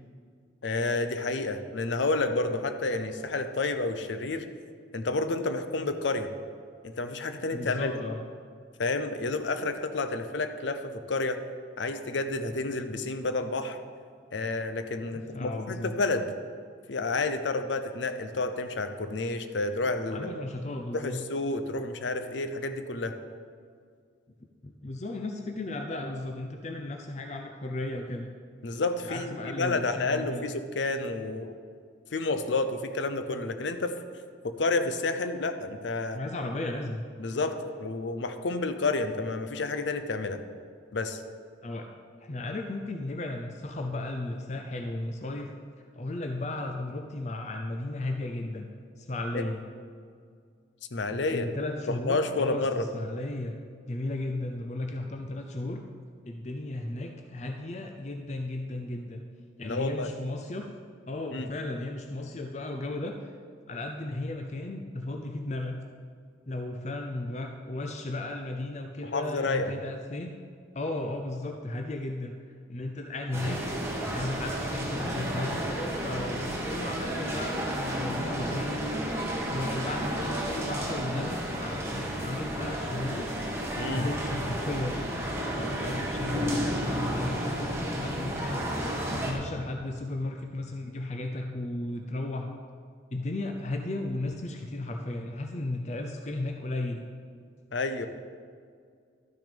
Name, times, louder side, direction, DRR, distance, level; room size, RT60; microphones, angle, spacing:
voice 1, 0.6-4.5 4.9-6.3 6.8-7.9 8.8-11.4 11.8-13.8 14.3-16.3 16.9-20.4 20.9-23.1 28.6-31.5 32.1-33.9 34.4-36.2 37.2-40.4 40.9-41.2 49.3-49.4 50.9-51.5 51.9-52.9 59.6-60.1 61.3-61.5 69.0-69.7 83.8-84.0 97.7-98.1, left 3 dB, 75° left, 9 dB, 0.7 m, -30 dB
voice 2, 7.5-8.3 15.3-16.0 20.1-21.2 24.6-28.3 29.0-30.5 36.1-37.0 41.6-41.9 42.2-45.5 46.0-48.7 49.0-49.6 51.1-53.6 53.9-55.8 56.3-59.2 59.6-60.7 61.1-63.2 63.7-65.8 66.5-70.3 70.7-72.4 72.7-73.6 74.1-78.8 79.5-83.3 83.9-85.0 85.5-88.7 89.1-92.5 93.1-97.0, left 2 dB, 35° left, 4 dB, 0.5 m, -35 dB
sound 1, 73.3-89.3, equal, 15° right, 1.3 m, -32 dB
12.0 x 6.2 x 5.2 m, 2.1 s
head